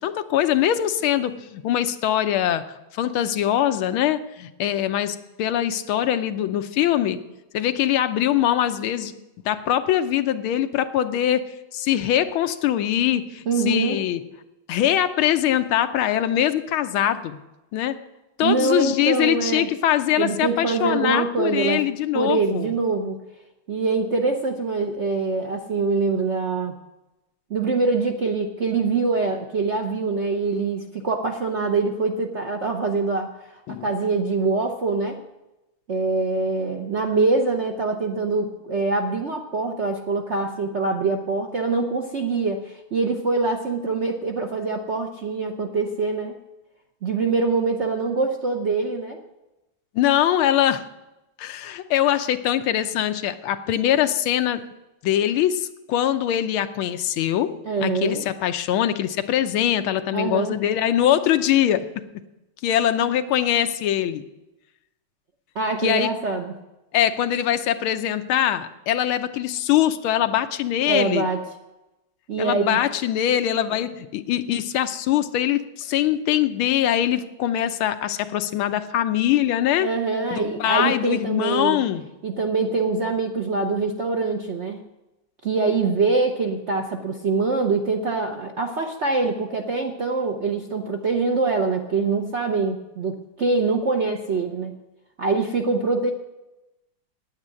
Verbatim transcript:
Tanta coisa, mesmo sendo uma história fantasiosa, né, eh, mas pela história ali do do filme, você vê que ele abriu mão, às vezes, da própria vida dele pra poder se reconstruir, Uhum. se reapresentar pra ela, mesmo casado, né. Todos Não, os dias ele então, tinha que é. fazer ela Ele se tinha que fazer alguma apaixonar por coisa, ele né, de por ele, de novo. novo. E é interessante, mas, eh, assim, eu me lembro da do primeiro dia que ele que ele viu ela, que ele a viu, né, e ele ficou apaixonado, aí ele foi tentar ela estava fazendo a a casinha de waffle, né, eh, na mesa, né, estava tentando, eh, abrir uma porta, eu acho, colocar, assim, pra ela abrir a porta, e ela não conseguia. E ele foi lá se intrometer pra fazer a portinha acontecer, né. De primeiro momento ela não gostou dele, né. Não, ela eu achei tão interessante a primeira cena deles, quando ele a conheceu, aí que ele se Aham. apaixona, que ele se apresenta, ela também gosta Aham. dele, aí no outro dia, que ela não reconhece ele. Ah, que Que aí engraçado. é, quando ele vai se apresentar, ela leva aquele susto, ela bate Ela nele. bate. E Ela aí bate nele, ela vai e e e se assusta, ele sem entender, aí ele começa a se aproximar da família, né, Aham. do E pai, aí do tem também irmão. e também tem os amigos lá do restaurante, né, que aí vê que ele tá se aproximando e tenta a afastar ele, porque até então eles estão protegendo ela, né, porque eles não sabem do quem não conhece ele, né. Aí eles ficam prote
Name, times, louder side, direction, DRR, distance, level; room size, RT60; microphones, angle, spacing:
voice 1, 0.0-7.2 7.5-9.1 9.4-14.2 14.7-17.4 17.7-18.0 18.4-22.7 33.7-33.9 49.9-50.8 51.4-54.6 55.0-57.5 57.8-61.9 62.6-64.2 65.8-66.1 66.9-71.3 72.4-79.9 80.3-82.0, left 11 dB, 85° left, 10 dB, 1.6 m, -22 dB
voice 2, 13.5-14.0 18.4-19.7 20.2-21.9 22.1-23.2 23.7-26.7 27.5-33.3 33.7-35.2 35.9-46.3 47.0-49.2 57.7-58.2 60.1-60.6 65.5-66.5 70.9-71.4 72.3-72.8 73.7-73.8 79.8-81.8 82.2-84.8 85.4-94.8 95.2-96.1, right 3 dB, 55° right, 3 dB, 0.7 m, -24 dB
9.0 x 9.0 x 9.6 m, 0.98 s
omnidirectional pair, 2.2 m